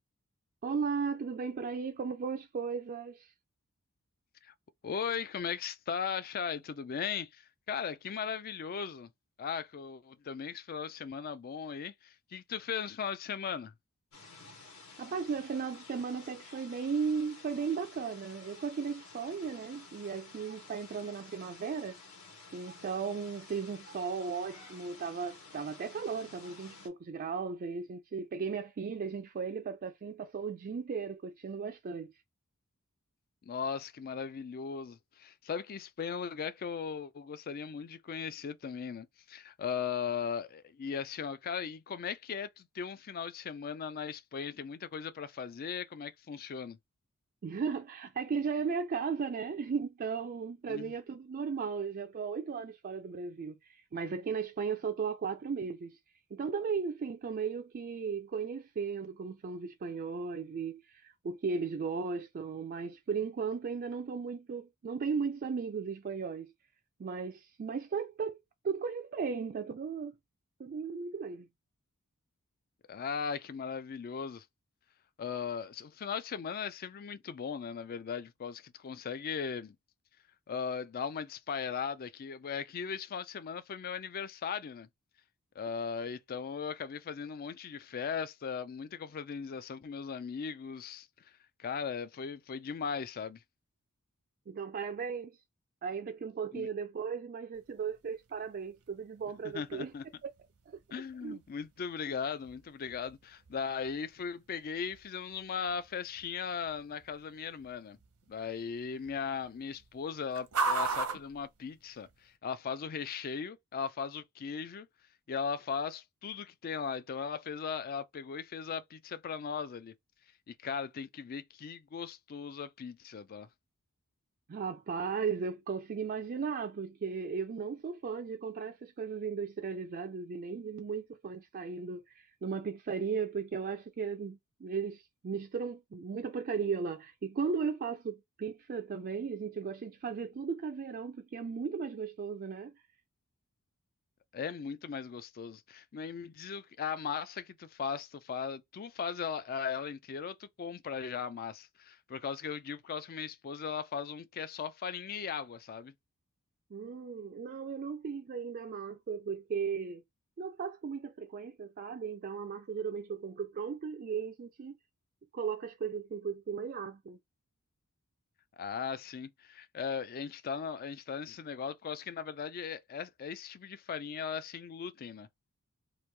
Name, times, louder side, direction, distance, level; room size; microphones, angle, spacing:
voice 1, 0.6-3.3 15.0-22.0 22.5-32.1 47.4-56.0 56.3-66.5 67.0-68.4 68.6-70.2 70.6-71.5 94.5-95.3 95.8-99.9 100.2-100.3 100.7-100.8 101.2-101.4 124.5-142.7 156.7-160.0 160.4-164.8 165.3-167.2, right 5 dB, 40° right, 0.3 m, -36 dB
voice 2, 4.8-9.1 9.4-13.7 33.4-46.8 50.7-50.9 72.9-74.5 75.2-79.8 80.5-84.9 85.6-91.1 91.6-93.4 96.5-96.7 99.5-100.0 100.9-108.0 108.3-114.9 115.3-119.9 120.5-123.5 144.3-155.9 168.6-175.3, left 6 dB, 45° left, 0.4 m, -38 dB
sound 1, 14.1-26.9, left 3 dB, 70° left, 1.3 m, -53 dB
sound 2, 97.5-112.4, right 4 dB, 90° right, 0.8 m, -42 dB
3.0 x 2.5 x 3.3 m
head